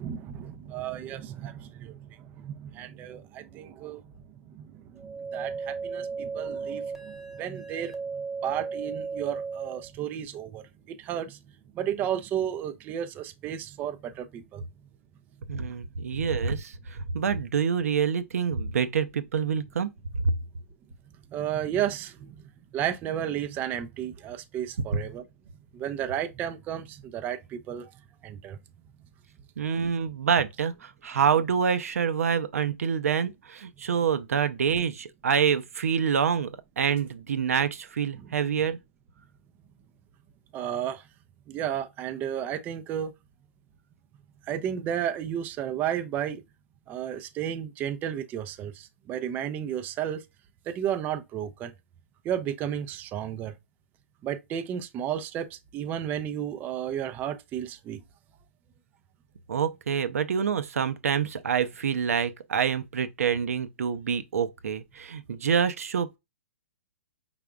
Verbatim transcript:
Uh, yes, absolutely. And uh, I think uh, that happiness people leave when their part in your uh, story is over. It hurts, but it also uh, clears a space for better people. Hmm, yes, but do you really think better people will come? Uh, yes, life never leaves an empty uh, space forever. When the right time comes, the right people enter. Mm, but how do I survive until then? So the days I feel long and the nights feel heavier. Uh, yeah, and uh, I think uh, I think that you survive by uh, staying gentle with yourselves, by reminding yourself that you are not broken, you are becoming stronger, by taking small steps even when you uh, your heart feels weak. Okay, but you know, sometimes I feel like I am pretending to be okay just so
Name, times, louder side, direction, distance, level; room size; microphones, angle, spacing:
voice 1, 0.0-4.0 4.5-7.9 8.4-11.4 11.7-14.6 21.3-22.4 22.7-25.2 25.7-27.9 28.2-28.6 38.2-38.3 40.5-41.1 41.5-43.1 44.4-46.4 46.9-50.2 50.7-51.7 52.2-53.5 54.2-58.0, right 10 dB, 20° right, 0.4 m, -33 dB
sound 1, 5.0-9.9, right 5 dB, 5° right, 0.8 m, -35 dB
voice 2, 15.5-19.9 24.9-25.0 29.6-38.8 59.5-66.2, right 7 dB, 80° right, 0.6 m, -27 dB
4.8 x 3.6 x 2.3 m
hypercardioid pair, 135°, 8 cm